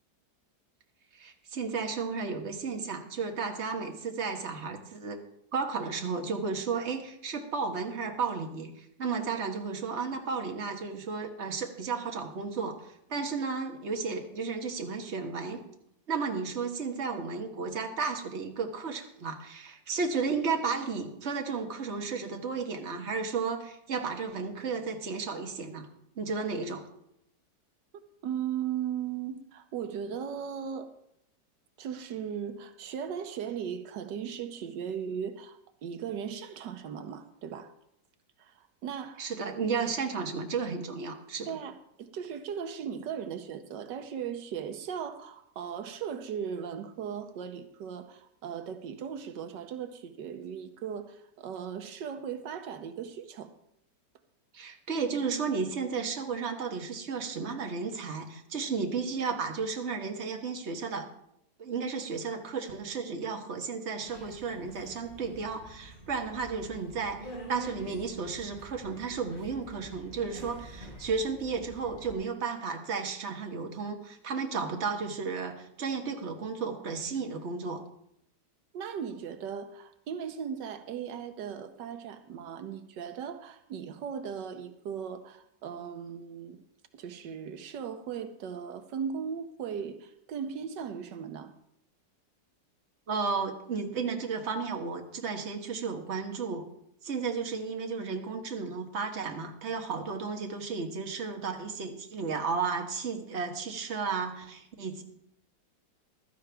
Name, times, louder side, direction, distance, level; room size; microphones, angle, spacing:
voice 1, 1.1-5.2 5.5-15.6 16.1-25.9 26.1-26.9 39.2-41.6 54.5-61.1 61.6-77.8 93.1-96.6 97.0-105.0, right 5 dB, 40° right, 1.5 m, -33 dB
voice 2, 27.9-30.9 31.8-37.7 38.4-39.3 41.5-53.5 78.7-86.6 86.9-91.5, right 8 dB, 90° right, 1.5 m, -37 dB
Subway metro underground, 64.0-72.1, right 2 dB, 50° left, 4.2 m, -47 dB
15.5 x 12.5 x 3.5 m
omnidirectional pair, 1.8 m